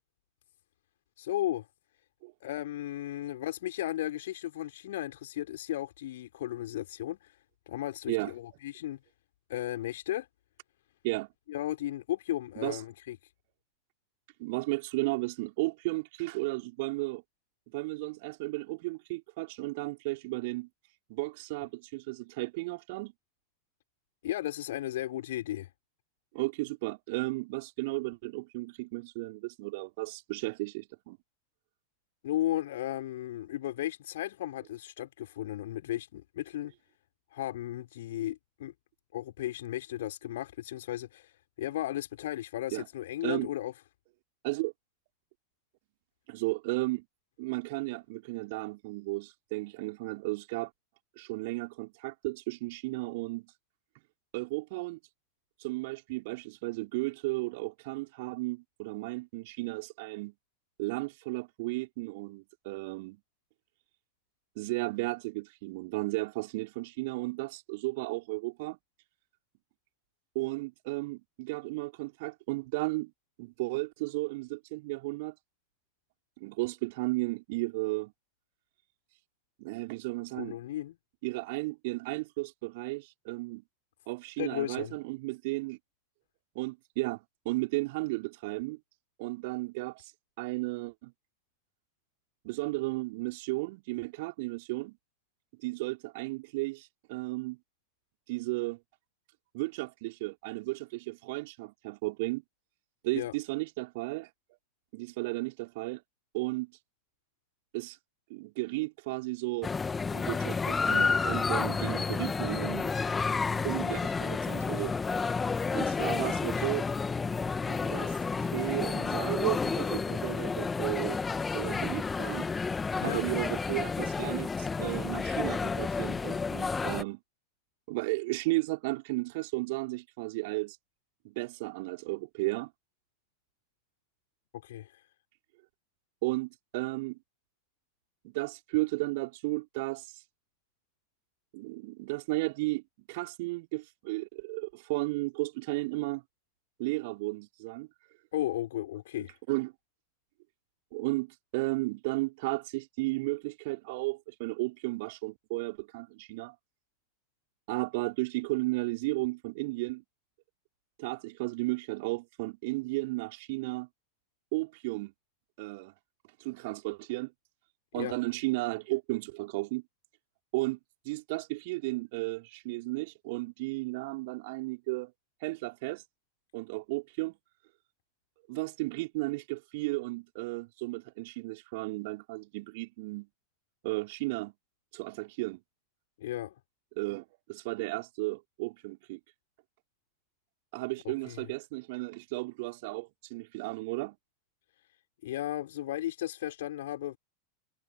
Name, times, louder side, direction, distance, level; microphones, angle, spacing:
voice 1, 1.2-1.7 2.4-7.3 7.7-9.0 9.5-10.3 11.5-13.2 24.2-25.7 32.2-36.7 37.3-38.7 39.1-43.7 80.4-80.9 84.4-84.9 103.1-103.3 123.0-123.2 134.6-135.0 148.3-149.4 168.0-168.2 186.2-186.5 191.0-191.5 195.2-197.2, left 13 dB, 55° left, 4.1 m, -35 dB
voice 2, 14.4-17.2 17.7-20.7 21.1-23.1 26.3-31.2 42.7-42.9 43.2-43.5 44.4-44.7 46.3-47.1 47.4-50.7 51.2-53.5 54.3-55.0 55.6-60.3 60.8-63.2 64.6-68.8 70.4-73.1 73.4-75.3 76.4-78.1 79.6-80.6 81.2-83.6 84.1-85.8 86.6-88.8 89.2-90.1 90.4-91.1 92.4-95.0 95.6-97.6 98.3-98.8 99.5-102.4 103.0-104.3 104.9-106.0 106.3-106.7 107.7-108.0 108.3-109.7 110.1-113.0 113.6-115.0 115.7-116.8 117.7-121.2 121.5-122.5 123.0-127.2 127.9-130.8 131.2-132.7 136.2-137.2 138.2-140.2 141.5-142.8 143.1-146.2 146.8-147.9 149.5-149.7 150.9-156.6 157.7-160.0 161.0-163.9 164.5-165.1 165.6-165.9 166.4-167.3 167.9-169.8 170.5-170.8 171.1-175.1 175.4-176.0 176.5-177.3 178.5-183.3 183.8-184.5 184.9-185.6 187.0-189.2 190.7-194.2, right 23 dB, 50° right, 5.3 m, -34 dB
sound 1, 109.6-127.0, left 4 dB, 15° left, 2.1 m, -30 dB
figure-of-eight pair, 90°, 0 cm